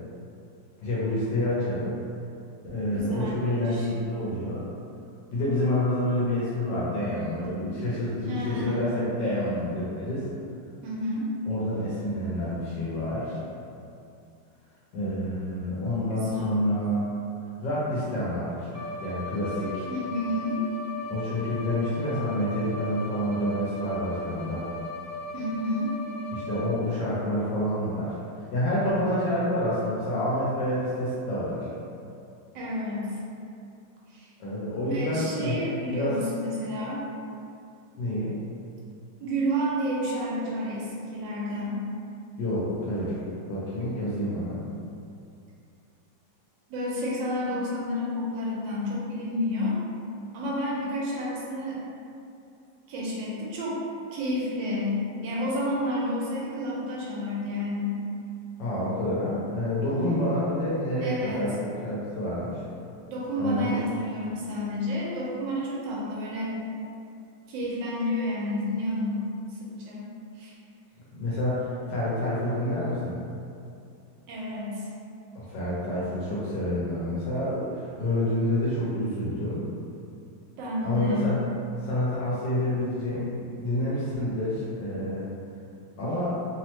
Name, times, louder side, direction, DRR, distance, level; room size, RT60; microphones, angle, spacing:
voice 1, 0.8-1.9 2.7-4.6 5.3-10.3 11.5-13.4 14.9-17.0 17.6-18.7 19.0-19.9 21.1-24.7 26.3-28.2 28.5-31.7 34.4-35.6 35.9-36.2 38.0-38.4 42.4-43.2 43.5-44.6 58.6-62.6 63.4-63.8 71.1-73.1 75.3-79.6 80.8-81.4 81.8-85.3 86.0-86.3, left 1 dB, 75° left, -8 dB, 1.2 m, -28 dB
voice 2, 2.9-3.3 3.7-3.9 8.3-8.7 10.8-11.3 16.1-16.4 19.9-20.6 25.3-26.0 32.5-33.2 34.1-34.3 34.8-37.0 39.2-41.8 46.7-49.8 50.3-51.8 52.9-53.8 54.1-58.0 59.9-60.2 61.0-61.5 63.1-66.5 67.5-69.3 69.6-70.1 70.4-70.5 74.3-74.9 80.6-81.4, left 1 dB, 85° right, -5 dB, 1.3 m, -30 dB
Bowed string instrument, 18.7-27.0, left 2 dB, 60° left, 0.3 m, -37 dB
3.2 x 2.1 x 2.8 m, 2.5 s
omnidirectional pair, 2.0 m